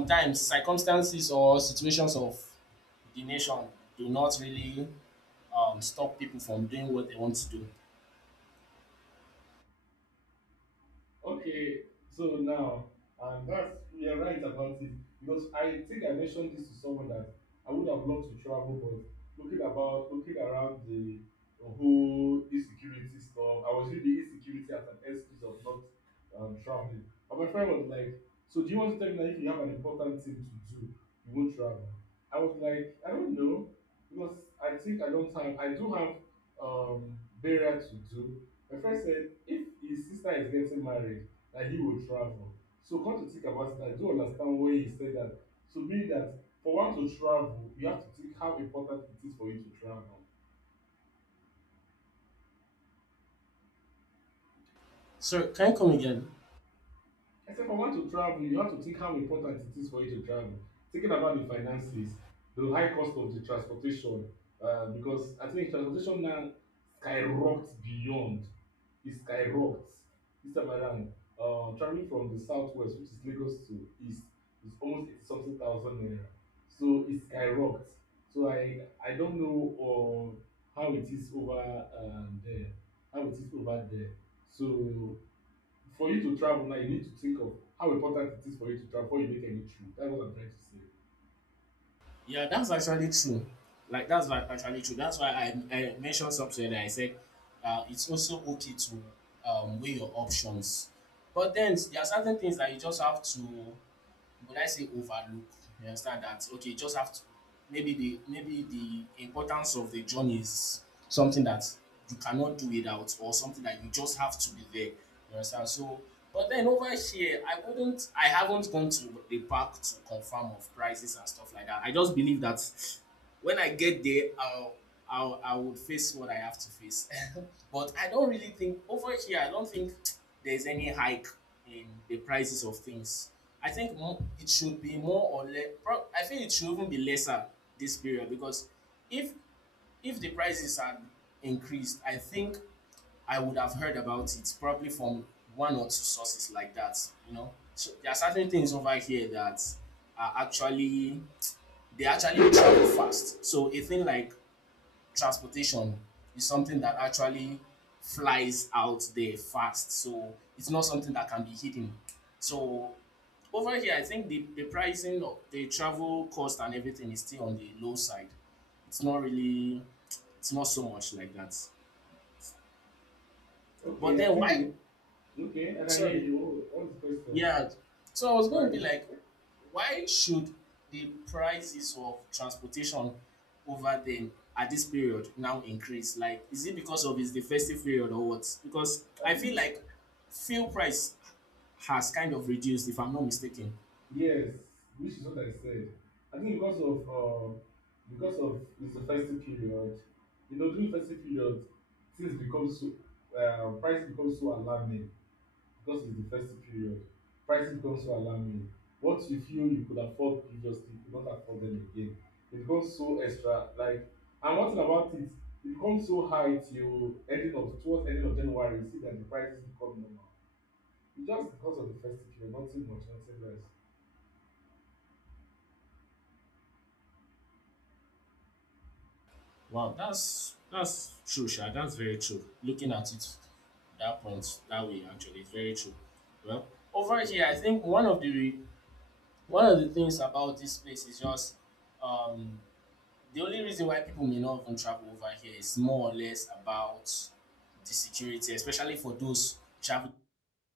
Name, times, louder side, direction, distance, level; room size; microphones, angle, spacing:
voice 1, 0.0-2.5 3.1-4.9 5.5-7.7 55.2-56.3 92.3-93.5 93.9-97.2 97.6-99.1 99.4-100.9 101.3-103.8 104.4-105.5 105.8-107.1 107.7-110.8 111.1-114.9 115.3-116.0 116.3-123.0 123.4-124.7 125.1-127.5 127.7-130.1 130.4-131.3 131.7-133.3 133.6-137.5 137.8-138.6 139.1-139.4 140.0-141.1 141.4-142.6 143.3-149.7 150.2-154.4 155.1-156.0 156.3-157.7 158.0-161.9 162.4-162.9 163.5-168.3 168.9-169.8 170.1-171.7 172.1-172.5 174.0-174.7 175.9-176.3 177.3-177.7 178.1-179.0 179.6-180.5 180.9-183.1 183.7-189.7 190.3-191.3 191.8-193.7 229.7-233.4 233.9-235.9 236.4-236.7 236.9-238.6 239.5-241.5 242.0-242.6 243.3-247.3 247.8-249.5 249.8-250.1, equal, ahead, 0.9 m, -32 dB
voice 2, 11.2-11.8 12.2-12.8 13.2-17.3 17.7-19.0 19.4-21.2 21.6-25.8 26.3-27.0 27.3-28.1 28.5-30.9 31.2-32.0 32.3-33.7 34.1-36.2 36.6-38.4 38.7-41.2 41.5-42.5 42.9-45.4 45.7-46.3 46.6-50.2 57.5-60.6 60.9-62.2 62.6-64.3 64.6-66.5 67.0-68.5 69.0-69.8 70.5-71.1 71.4-74.2 74.6-76.3 76.8-77.8 78.3-80.4 80.8-82.7 83.1-84.1 84.5-85.1 86.0-90.9 173.8-174.7 175.3-177.4 178.5-178.8 189.2-189.5 194.1-194.6 194.9-195.9 196.3-197.6 198.1-200.0 200.5-201.6 202.2-202.9 203.3-205.1 205.9-207.0 207.5-208.7 209.0-212.1 212.5-214.0 214.4-215.3 215.6-220.2 221.2-223.6, right 1 dB, 20° right, 1.3 m, -34 dB
sound 1, 152.3-153.3, left 3 dB, 45° left, 0.6 m, -19 dB
3.1 x 2.7 x 4.5 m
head